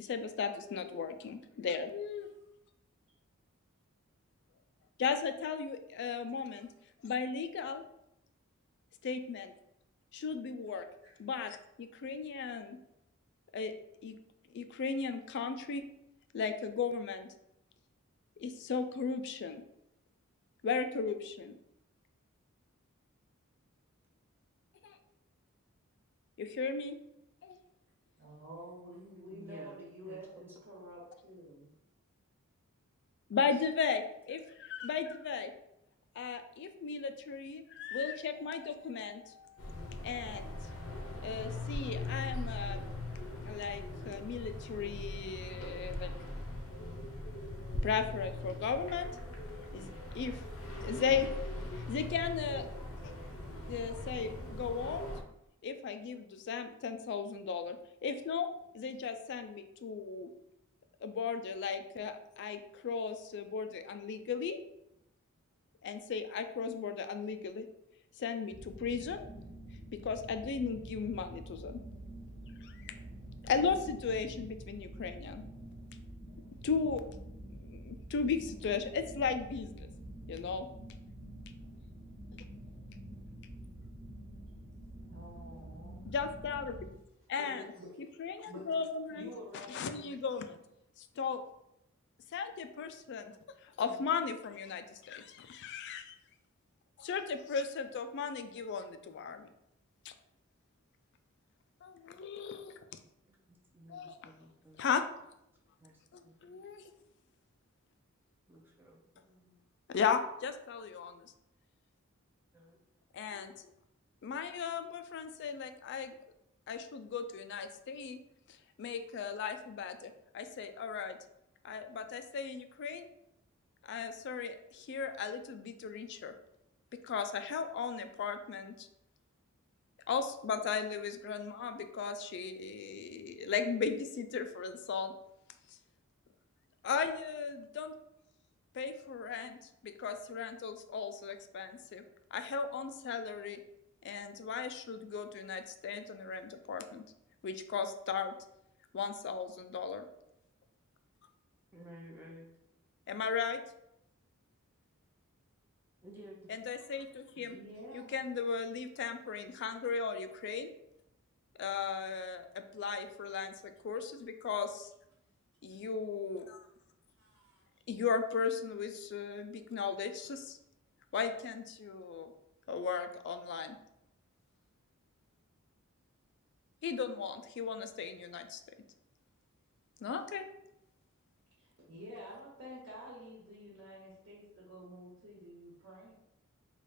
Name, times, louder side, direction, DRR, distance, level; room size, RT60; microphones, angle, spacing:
voice 1, 0.0-2.3 5.0-6.7 7.0-7.8 9.0-9.5 10.1-10.9 11.2-12.8 13.5-13.7 14.0-14.1 14.5-15.8 16.3-17.3 18.4-19.6 20.6-21.5 24.8-25.0 26.4-26.9 27.4-27.6 33.3-35.5 36.2-39.2 40.0-40.5 41.2-42.8 43.4-46.1 47.8-49.1 49.7-49.9 50.1-50.4 50.8-51.3 51.7-52.7 53.0-53.1 53.7-55.1 55.6-57.8 58.0-58.5 58.7-60.3 61.0-64.6 65.8-67.6 68.2-69.3 69.9-71.8 72.6-73.0 73.4-75.4 76.6-77.0 77.6-79.9 80.3-80.7 86.1-86.8 87.3-87.7 88.2-89.3 89.5-90.6 91.0-91.4 92.3-96.2 97.0-99.5 100.0-100.1 101.8-102.8 103.9-104.3 104.8-105.0 106.1-106.8 109.9-111.3 113.1-113.7 114.2-116.1 116.7-118.2 118.8-121.2 121.6-123.1 123.9-126.3 127.0-128.9 130.1-135.1 136.8-138.0 138.7-139.6 139.8-142.0 142.3-143.6 144.0-147.0 147.4-148.3 148.9-150.0 153.1-153.6 156.5-157.6 157.9-160.7 161.6-164.9 165.6-166.7 167.9-170.6 171.1-172.3 172.7-173.8 176.8-178.6 180.0-180.5, left 6 dB, 55° left, 9 dB, 0.3 m, -36 dB
voice 2, 28.2-31.7 85.0-86.1 87.4-88.0 88.4-90.1 157.3-158.1 167.2-167.6 181.6-186.1, equal, 55° right, -6 dB, 1.2 m, -49 dB
voice 3, 29.3-29.8 30.0-30.6 33.5-33.6 93.9-94.0 103.3-104.9 105.8-106.6 108.5-109.6 112.5-112.8 151.7-152.5 156.0-156.5, equal, 10° right, -2 dB, 0.4 m, -54 dB
sound 1, 38.3-42.4 42.7-42.8, left 6 dB, 85° right, 0.6 m, -59 dB
sound 2, 39.6-55.2, left 1 dB, 75° left, 0.7 m, -41 dB
sound 3, 68.5-86.9, right 1 dB, 25° right, 1.0 m, -48 dB
3.3 x 2.4 x 4.0 m, 0.81 s
head